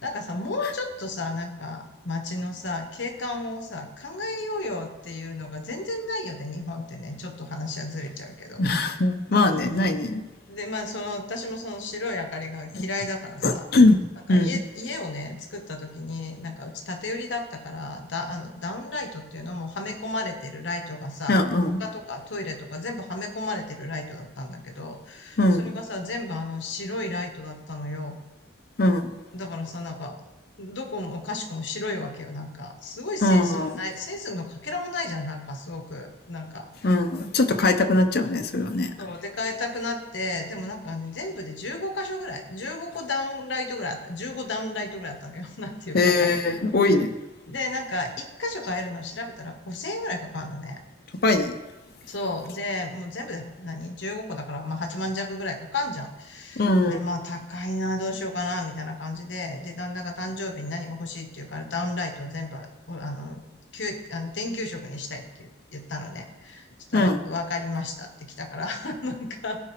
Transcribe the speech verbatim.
なんかさ、もうちょっとさ、なんか街のさ景観をさ考えようよっていうのが全然ないよね、日本ってね。ちょっと話はずれちゃうけどまあね、ないね。でまあその私もその白い明かりが嫌いだからさなんか 家,、うん、家をね作った時になんかうち縦売りだったからダあのダウンライトっていうのもはめ込まれてるライトがさ、廊下とかトイレとか全部はめ込まれてるライトだったんだけど、うん、それがさ全部あの白いライトだったのよ、うん、だからさなんかどこもかしこも白いわけよ。なんかすごいセンスのない、うん、センスのかけらもないじゃん。なんかすごくなんか、うん、ちょっと変えたくなっちゃうね、それはね。そうで変えたくなって、でもなんか、ね、全部でじゅうごかしょぐらい、じゅうごこダウンライトぐらい、じゅうごダウンライトぐらいあったのよ。なんていうか、えー、多いね。でなんかいっかしょ変えるの調べたらごせんえんぐらいかかるのね。高いね。そうでもう全部で何じゅうごこだから、まあ、はちまんじゃくぐらいかかんじゃん。うん、でまあ高いな、どうしようかなみたいな感じで、で旦那が誕生日に何が欲しいっていうからダウンライトを全部あのあの電球色にしたいって言ったのね。そしたら、うん、分かりましたって来たからなんか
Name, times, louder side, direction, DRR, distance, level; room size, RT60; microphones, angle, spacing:
voice 1, 0.0-8.6 10.5-13.7 14.3-28.2 29.3-30.2 30.6-36.9 39.0-47.0 47.5-50.8 52.1-63.4 63.7-69.6, left 2 dB, 65° left, 5 dB, 1.0 m, -33 dB
voice 2, 8.6-10.2 12.7-12.8 13.4-14.0 14.3-14.6 21.3-21.8 25.4-25.8 28.8-29.1 33.2-33.8 36.8-39.1 45.9-47.1 51.2-51.5 56.6-57.0 66.9-67.2, left 2 dB, 50° left, 6 dB, 0.6 m, -21 dB
14.5 x 4.8 x 3.1 m, 1.0 s
head